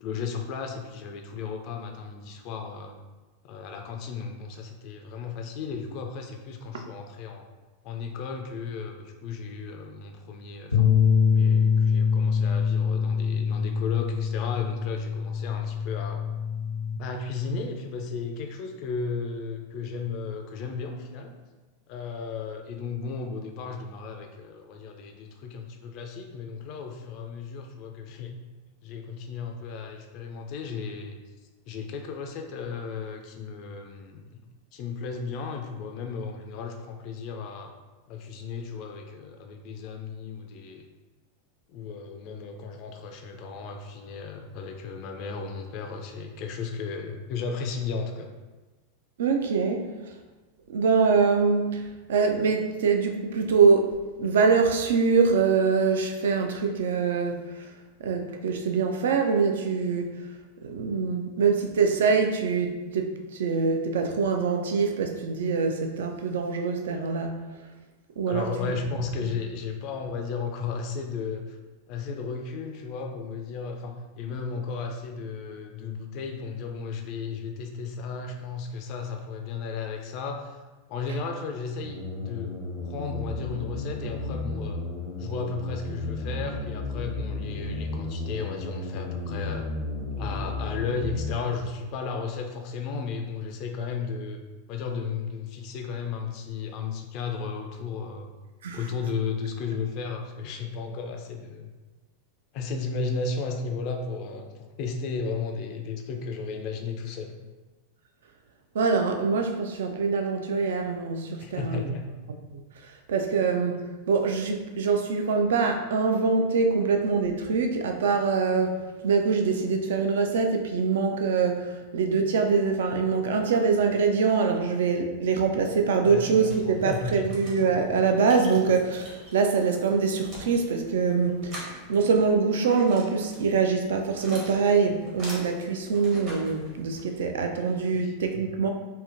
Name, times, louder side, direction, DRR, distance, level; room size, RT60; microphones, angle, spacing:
voice 1, 0.0-3.0 3.4-7.5 7.8-10.8 11.3-16.2 17.0-21.3 21.9-28.3 28.8-31.1 31.7-34.5 34.7-37.7 38.1-40.9 41.7-48.3 68.3-71.6 71.9-80.6 80.9-84.8 85.2-89.7 90.2-94.4 94.7-98.3 98.7-101.7 102.5-107.4 111.4-112.0 126.0-127.3 137.9-138.1, left 5 dB, 40° left, 3 dB, 0.3 m, -34 dB
sound 1, 10.7-17.0, left 7 dB, 85° left, 0.6 m, -24 dB
voice 2, 49.2-49.8 50.7-51.8 52.1-53.9 54.2-57.4 58.0-60.1 60.6-67.4 68.2-68.8 69.2-69.3 98.6-98.8 108.7-111.9 112.5-112.6 113.1-113.8 114.1-131.6 131.9-138.7, right 5 dB, 60° right, 4 dB, 0.3 m, -24 dB
sound 2, 81.8-91.3, left 2 dB, 15° right, 0.6 m, -33 dB
sound 3, 126.2-137.2, right 1 dB, 40° right, 1.0 m, -45 dB
3.5 x 2.1 x 2.4 m, 1.2 s
figure-of-eight pair, 90°, 0 cm